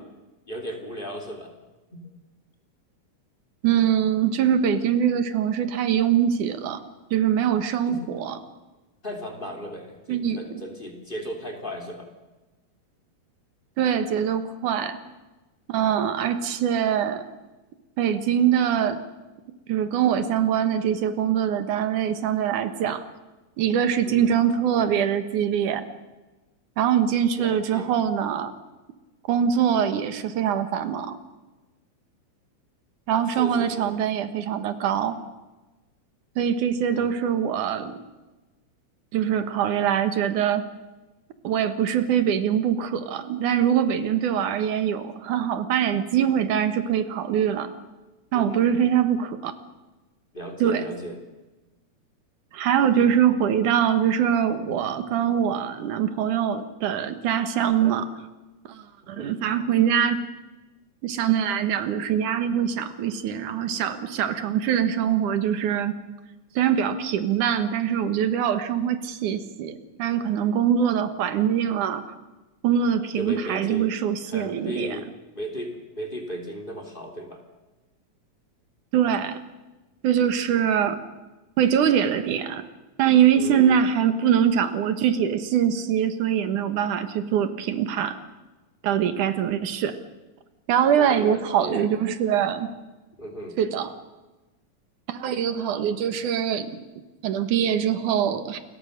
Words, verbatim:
有点无聊是吧？嗯，就是北京这个城市太拥挤了，就是没有生活。太繁忙了呗，就就整你整体节奏太快是吧？对节奏快，嗯，而且北京的，就是跟我相关的这些工作的单位相对来讲，一个是竞争特别的激烈，然后你进去了之了解。后呢，工作也是非常的繁忙，然后生是活的成是是。本也非常的高，所以这些都是我就是考虑来觉得。我也不是非北京不可，但是如果北京对我而言有很好的发展机会，当然是可以考虑了。但我不是非它不可。了解了对，解。还有就是回到就是我跟我男朋友的家乡嘛，嗯，反正回家相对来讲就是压力会小一些，然后小小城市的生活就是虽然比较平淡，但是我觉得比较有生活气息，但是可能工作的环境啊，工作的就没北平台就会京，受限呃，一点。没没对没对北京那么好，对吧？对，这就是会纠结的点。但因为现在还不能掌握具体的信息，所以也没有办法去做评判，到底该怎么选。然后另外一个考虑就是，嗯哼。是的，还有一个考虑就是，可能毕业之后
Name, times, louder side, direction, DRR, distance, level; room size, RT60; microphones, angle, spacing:
voice 1, 0.5-1.5 1.9-2.0 7.9-8.1 9.0-12.1 24.0-24.3 27.4-27.9 33.4-34.0 36.9-37.3 48.3-48.9 50.3-51.2 53.0-53.2 59.0-59.4 73.2-73.9 74.3-77.4 83.3-83.8 90.9-91.9 93.2-93.6, equal, 15° left, 5 dB, 3.0 m, -36 dB
voice 2, 3.6-6.8 7.1-8.4 10.1-10.4 13.8-15.0 15.7-17.2 18.0-19.0 19.7-23.0 23.6-25.8 26.8-28.5 29.3-31.2 33.1-35.2 36.4-38.0 39.1-40.6 41.4-47.7 48.3-49.5 50.6-50.8 52.5-58.1 58.6-60.2 61.0-65.9 66.6-72.1 72.6-75.0 78.9-79.4 80.0-81.0 81.6-82.6 83.0-88.2 88.8-90.0 90.7-92.7 93.6-93.9 95.1-96.7 97.2-98.6, right 9 dB, 80° right, 10 dB, 2.9 m, -23 dB
29.0 x 22.5 x 6.7 m, 1.1 s
omnidirectional pair, 3.5 m